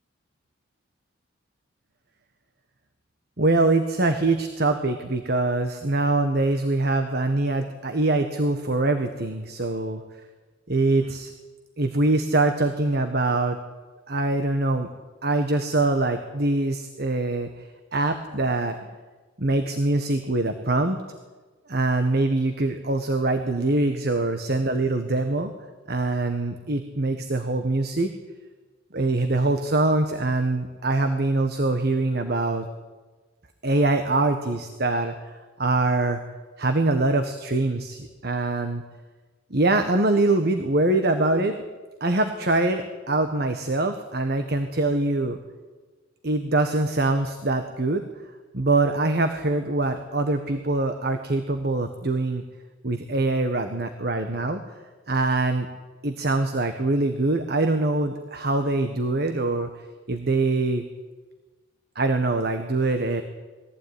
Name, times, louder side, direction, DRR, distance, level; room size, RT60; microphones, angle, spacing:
voice 1, 3.4-10.0 10.7-11.3 11.8-13.6 14.1-14.9 15.2-18.8 19.4-21.0 21.7-25.5 25.9-28.1 28.9-32.7 33.6-35.3 35.6-36.2 36.6-38.8 39.5-41.6 42.0-45.4 46.2-48.0 48.5-52.4 52.8-54.6 55.1-55.7 56.0-59.7 60.1-60.8 61.9-63.2, right 2 dB, 55° right, 6 dB, 1.5 m, -23 dB
21.5 x 15.5 x 9.7 m, 1.3 s
head